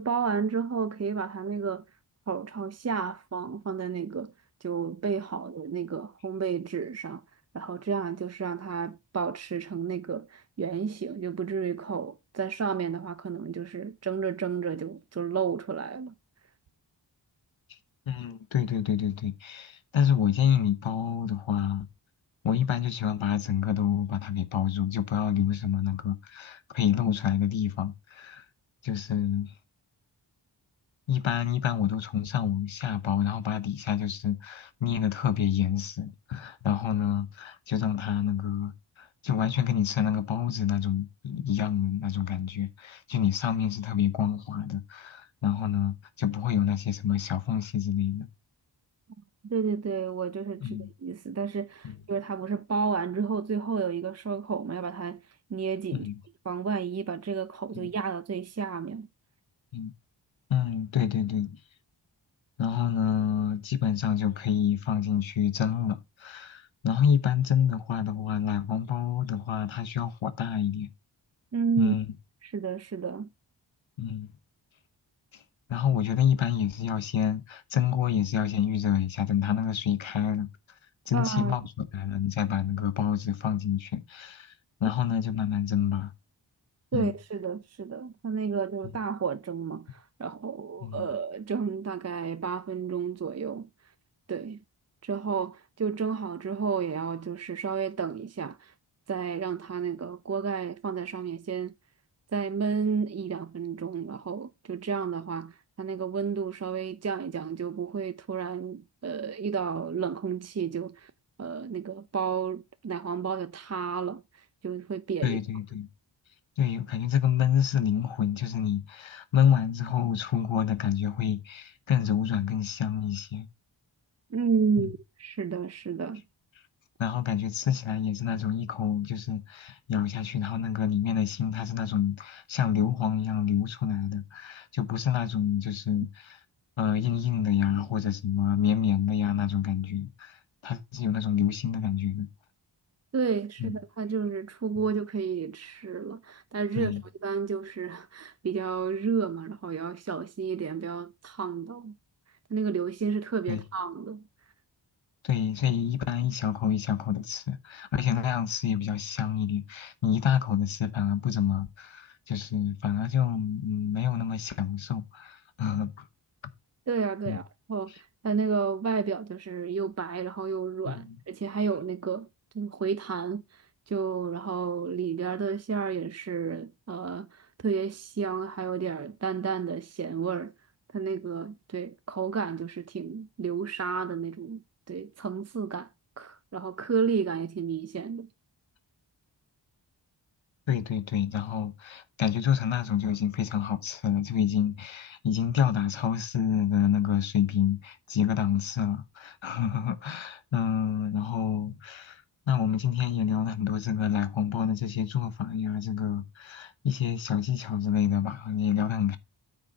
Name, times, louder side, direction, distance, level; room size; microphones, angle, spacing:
voice 1, 0.0-1.8 2.3-4.3 4.6-7.2 7.5-16.1 49.4-55.2 55.5-56.1 56.5-59.1 71.5-72.0 72.4-73.3 81.1-81.6 86.9-93.7 94.3-94.6 95.0-98.7 99.1-101.7 102.3-111.1 111.4-115.4 124.3-126.2 143.1-146.9 147.2-151.9 152.5-154.2 166.9-172.3 172.5-180.5 180.9-184.6 184.9-185.9 186.2-188.3, right 6 dB, 35° right, 0.5 m, -31 dB
voice 2, 18.1-21.9 22.4-28.4 28.8-29.5 31.1-48.3 50.6-50.9 51.8-52.0 55.9-56.1 57.8-57.9 59.7-59.9 60.5-61.5 62.6-70.9 71.8-72.1 74.0-74.3 75.3-75.4 75.7-80.5 81.1-84.5 84.8-86.1 86.9-87.1 90.8-91.1 115.2-115.9 116.6-123.5 124.8-124.9 127.0-136.4 136.8-142.3 143.6-143.7 144.8-144.9 146.8-147.0 153.5-153.6 155.2-166.1 167.3-167.4 170.9-171.1 190.7-209.2, left 9 dB, 85° left, 0.9 m, -28 dB
9.1 x 4.0 x 5.9 m
wide cardioid pair, 80°, 45 cm